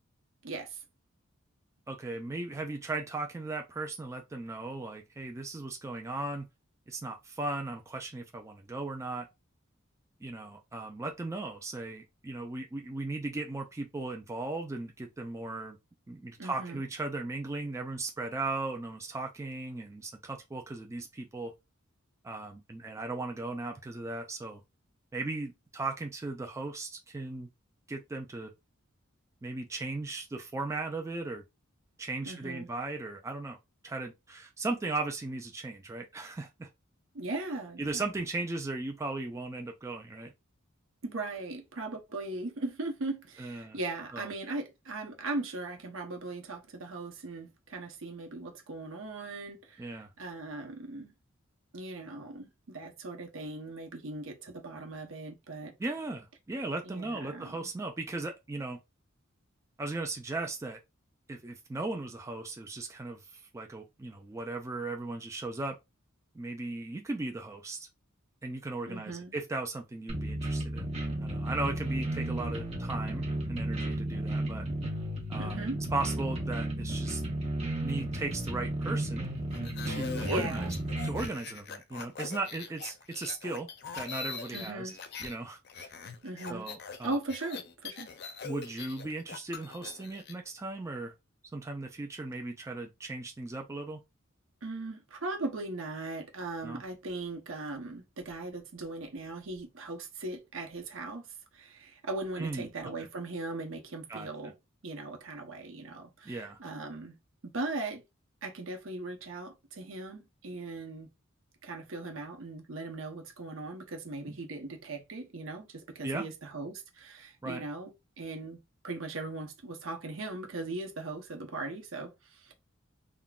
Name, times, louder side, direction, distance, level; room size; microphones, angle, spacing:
voice 1, 0.4-0.8 16.4-16.8 32.2-32.7 37.1-38.0 41.0-51.1 51.7-55.7 56.8-57.7 68.9-69.4 75.4-75.8 80.2-80.7 84.5-84.9 86.2-86.7 87.0-88.1 94.6-101.2 101.5-104.5 104.8-107.2 107.4-108.0 108.4-111.1 111.6-117.9 118.2-122.5, right 2 dB, 70° right, 0.8 m, -39 dB
voice 2, 1.9-6.5 6.9-9.3 10.2-15.8 16.1-21.5 22.2-24.6 25.1-27.5 27.9-28.5 29.4-31.4 32.0-33.6 33.8-36.7 37.8-40.3 43.4-43.8 44.1-44.3 49.8-50.1 55.8-58.8 59.8-60.8 61.3-65.8 66.3-67.9 68.4-70.9 71.2-74.6 75.3-75.6 75.9-77.2 77.8-79.3 79.9-80.7 81.0-83.7 84.0-84.9 85.2-85.9 86.5-87.2 88.4-91.1 91.5-94.0 96.6-96.8 102.4-102.7 103.0-103.1 104.1-104.3 106.2-106.6 116.0-116.3 117.4-117.6, right 2 dB, 15° right, 0.3 m, -37 dB
sound 1, 70.1-81.3, right 1 dB, 30° right, 0.8 m, -33 dB
sound 2, 79.5-85.4 85.6-90.3, left 6 dB, 55° left, 0.5 m, -43 dB
3.6 x 2.1 x 2.3 m
head